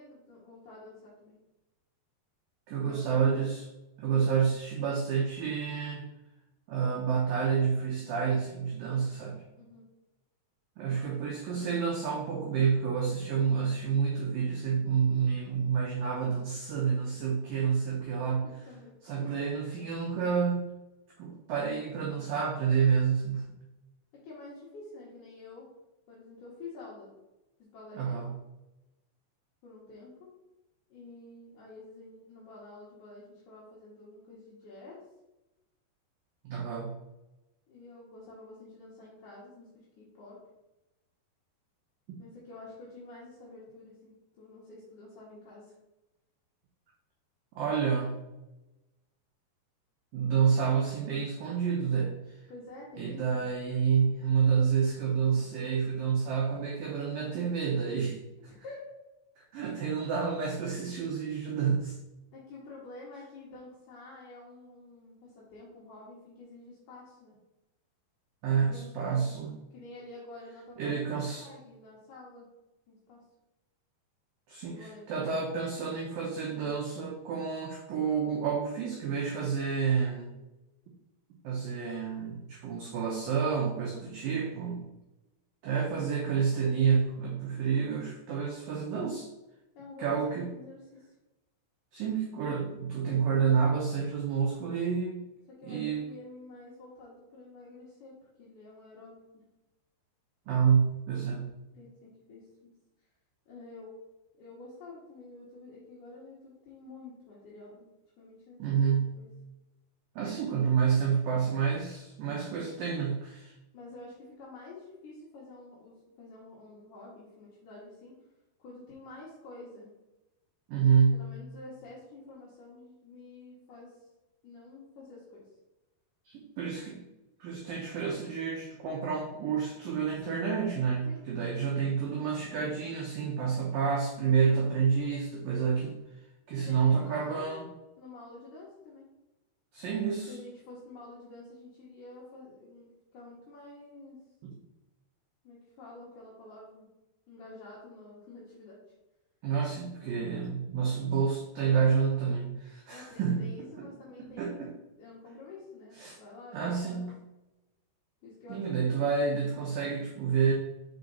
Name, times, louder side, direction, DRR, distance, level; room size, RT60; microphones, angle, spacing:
voice 1, 0.0-1.4 2.8-3.4 9.6-9.8 18.4-18.9 19.2-19.4 24.2-25.7 26.1-27.1 27.6-28.2 29.6-30.3 30.9-35.0 37.7-40.4 42.2-45.7 52.5-53.4 58.5-59.0 62.3-67.4 68.5-69.3 69.7-72.5 72.9-73.2 74.7-75.1 83.9-84.0 85.9-86.1 89.8-91.1 95.5-99.4 101.7-102.7 103.5-103.9 104.3-107.9 108.2-109.3 113.7-118.1 118.6-119.9 121.1-124.1 124.4-125.5 130.1-130.4 131.1-131.2 136.6-137.6 138.0-139.1 140.3-144.2 145.4-146.9 147.3-148.8 152.9-154.7 155.0-157.1 158.2-158.8, left 2 dB, 65° left, -7 dB, 2.1 m, -49 dB
voice 2, 2.7-3.6 4.0-6.1 6.7-9.4 10.8-18.5 19.0-20.6 21.2-23.5 27.9-28.3 36.4-37.0 42.1-42.2 47.6-48.1 50.1-52.4 53.0-58.2 59.5-62.0 68.4-69.5 70.8-71.5 74.5-80.3 81.4-84.8 85.6-89.3 90.0-90.5 91.9-95.2 95.7-96.1 100.5-101.5 108.6-109.1 110.2-113.5 120.7-121.2 126.3-127.0 127.4-135.9 136.5-137.6 139.7-140.3 144.4-144.5 149.4-153.5 153.8-153.9 154.2-154.7 156.0-156.2 156.5-157.1 158.5-160.5, right 6 dB, 80° right, -2 dB, 2.0 m, -29 dB
5.5 x 4.9 x 4.0 m, 1.0 s
omnidirectional pair, 5.0 m